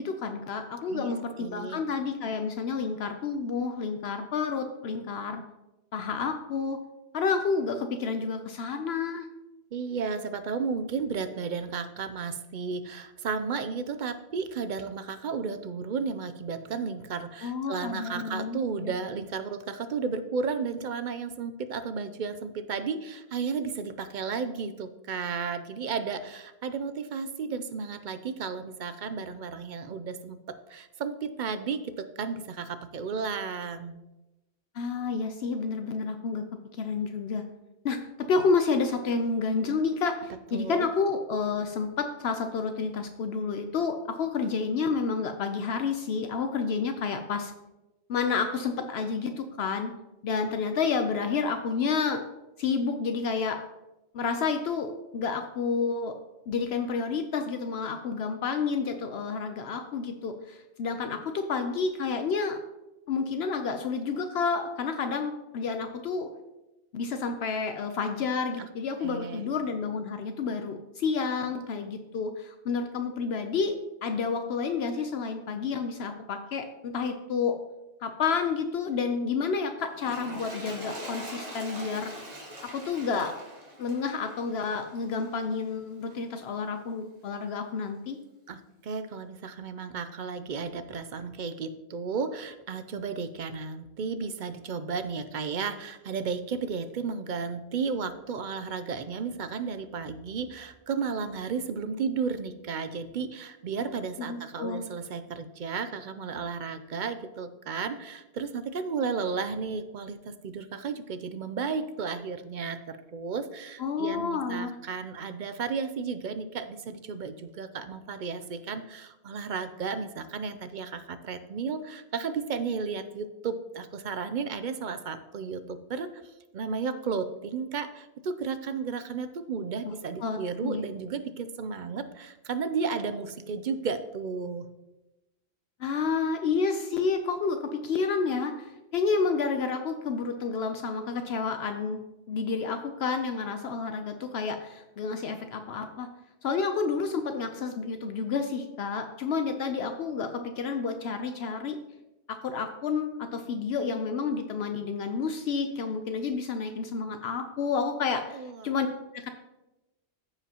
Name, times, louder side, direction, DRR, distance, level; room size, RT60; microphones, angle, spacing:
voice 1, 0.0-5.4 5.9-6.8 7.1-9.3 17.4-18.9 34.7-36.4 36.7-37.4 37.8-47.5 48.1-49.9 50.2-52.2 52.6-53.6 54.1-56.1 56.5-62.6 63.1-66.3 66.9-73.7 74.0-77.6 78.0-82.1 82.6-83.4 83.8-88.2 104.2-104.8 113.8-114.8 130.2-130.8 135.8-142.0 142.3-146.1 146.4-151.8 152.3-158.9 159.1-159.3, left 5 dB, 70° left, 6 dB, 0.8 m, -30 dB
voice 2, 1.4-1.8 9.7-34.0 40.5-40.9 68.6-68.7 69.0-69.5 88.5-126.2 126.5-134.7 158.3-158.7, right 5 dB, 55° right, 11 dB, 0.6 m, -33 dB
Toilet flush, 79.9-85.4 86.1-86.2, equal, 40° right, 1.5 m, -42 dB
14.5 x 5.0 x 2.8 m, 1.0 s
omnidirectional pair, 1.1 m